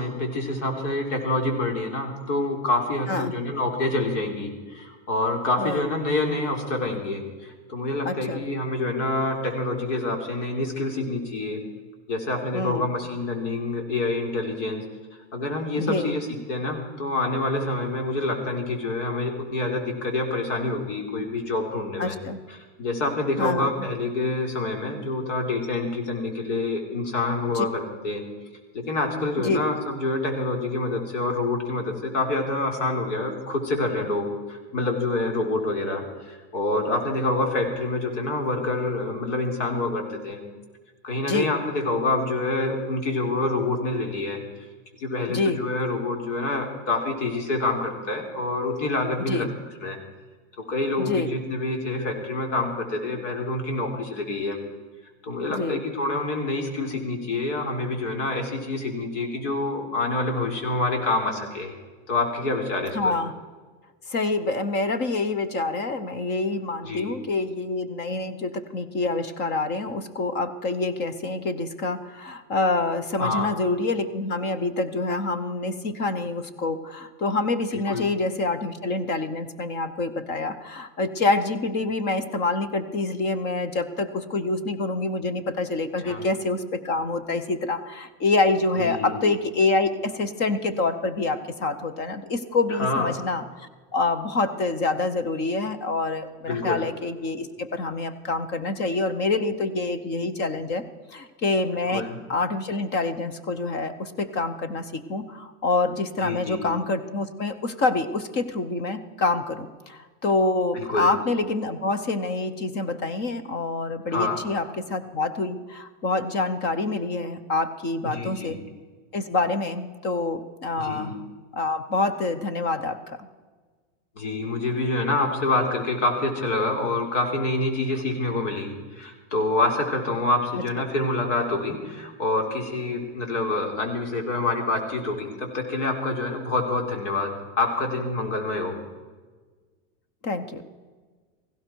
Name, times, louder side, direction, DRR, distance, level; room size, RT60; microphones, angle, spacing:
voice 1, 0.0-11.6 12.1-14.8 15.3-22.2 22.5-28.2 28.7-40.4 41.0-44.4 45.0-49.5 49.8-50.0 50.6-54.6 55.2-61.7 62.1-63.1 66.8-67.1 73.2-73.5 77.7-78.0 86.0-86.2 88.8-89.1 92.7-93.1 96.5-96.8 101.8-102.2 106.2-106.6 110.7-111.1 114.1-114.4 118.0-118.6 120.8-121.1 124.2-137.3 137.6-138.8, left 2 dB, 90° left, 3 dB, 3.8 m, -27 dB
voice 2, 5.6-6.0 8.0-8.4 12.5-12.9 15.8-16.2 22.0-22.4 23.4-23.7 27.5-27.6 29.4-29.6 41.3-41.5 45.3-45.6 49.3-49.5 51.0-51.3 55.5-55.8 62.9-63.3 64.1-100.8 101.1-102.0 102.3-118.6 119.1-121.1 121.5-123.3 140.2-140.6, left 3 dB, 30° left, 12 dB, 0.9 m, -26 dB
17.5 x 16.0 x 4.6 m, 1.4 s
supercardioid pair, 170°, 36 cm